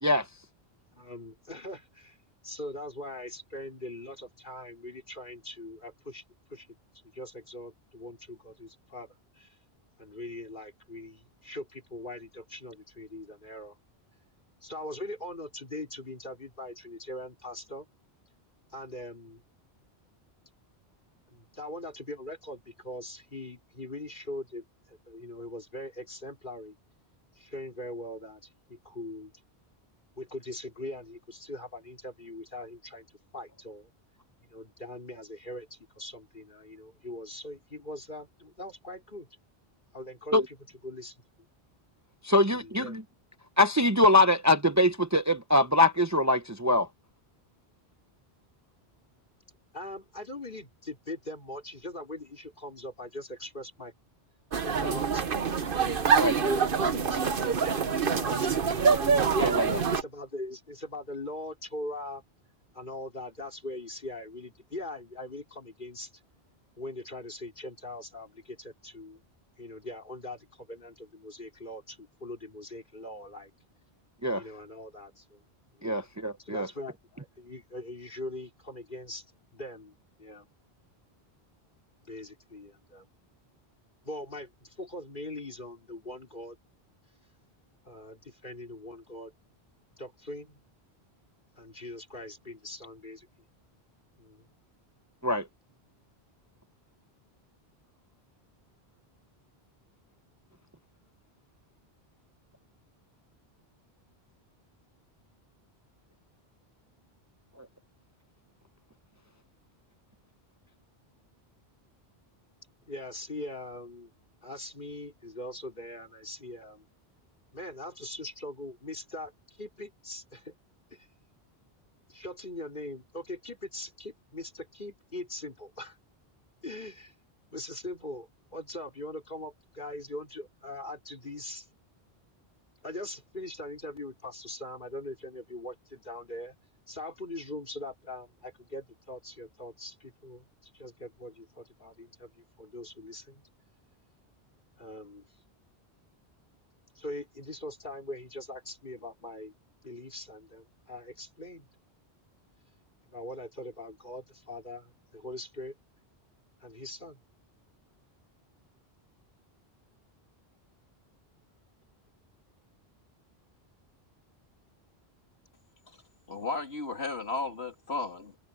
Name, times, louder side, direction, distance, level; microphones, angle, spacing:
voice 1, 0.9-2.2 2.4-6.2 6.5-6.7 7.0-9.6 10.0-13.8 14.6-17.9 18.7-19.4 21.3-26.8 27.3-29.3 30.2-33.1 33.3-33.9 34.5-39.3 39.9-40.6 40.8-41.2 42.6-43.0 49.7-53.9 54.5-59.0 59.7-62.2 62.7-66.1 66.8-69.2 69.6-73.5 74.3-75.4 75.7-76.1 76.4-79.2 79.5-80.5 82.0-83.1 84.0-86.6 87.8-89.3 90.0-90.6 91.6-93.3 94.2-94.5 112.8-114.1 114.4-116.9 117.5-120.5 120.9-121.1 122.1-126.0 126.6-127.1 127.5-131.7 132.8-136.5 136.9-143.4 144.8-145.3 146.9-149.5 149.8-151.7 153.1-155.7 156.6-157.2, left 1 dB, 55° left, 4.9 m, -41 dB
voice 2, 42.2-43.0 43.6-46.9 56.2-56.4 59.4-59.8 74.2-74.4 75.8-76.7 95.2-95.4, left 1 dB, 20° right, 0.8 m, -23 dB
sound 1, 54.5-60.0, right 5 dB, 60° right, 1.2 m, -25 dB
voice 3, 166.3-168.4, left 3 dB, 90° left, 3.2 m, -34 dB
omnidirectional pair, 1.0 m